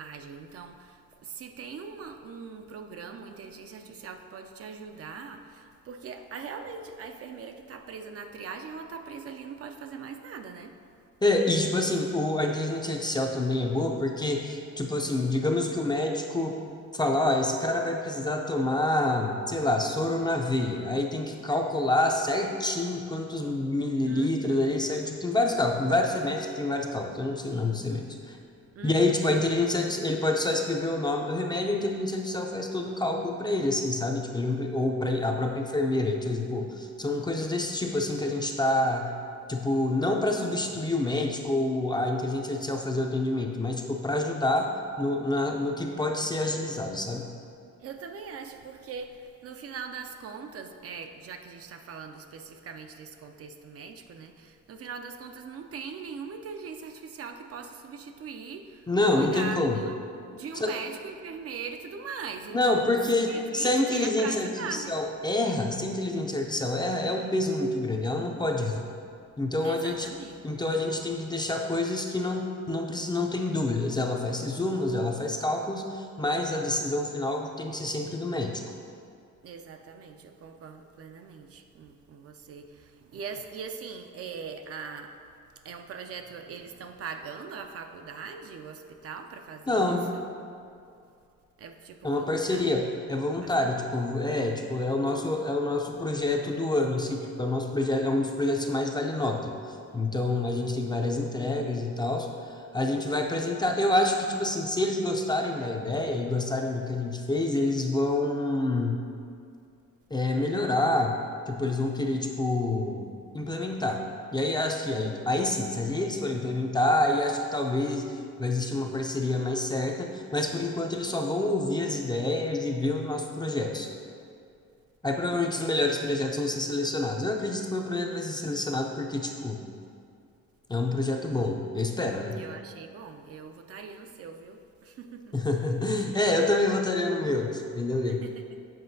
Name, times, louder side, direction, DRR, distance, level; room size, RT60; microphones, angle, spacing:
voice 1, 0.0-10.7 24.0-24.8 28.8-29.4 47.8-60.0 60.3-62.8 63.3-65.0 69.6-70.4 79.4-85.1 85.6-90.2 91.6-92.6 93.4-93.5 100.6-100.8 114.9-115.3 132.3-135.4 138.1-138.6, right 6 dB, 50° right, 6 dB, 0.4 m, -41 dB
voice 2, 11.2-16.6 16.9-28.4 28.8-39.1 39.5-44.7 45.0-47.3 58.9-59.8 60.6-60.7 62.5-68.8 69.4-70.1 70.4-78.6 89.7-90.1 92.0-99.5 99.9-109.0 110.1-111.1 111.5-114.0 114.3-118.1 118.4-123.9 125.0-129.6 130.7-132.4 135.3-138.2, left 2 dB, 15° left, 2 dB, 0.4 m, -27 dB
7.7 x 4.5 x 2.7 m, 2.4 s
cardioid pair, 90°, 30 cm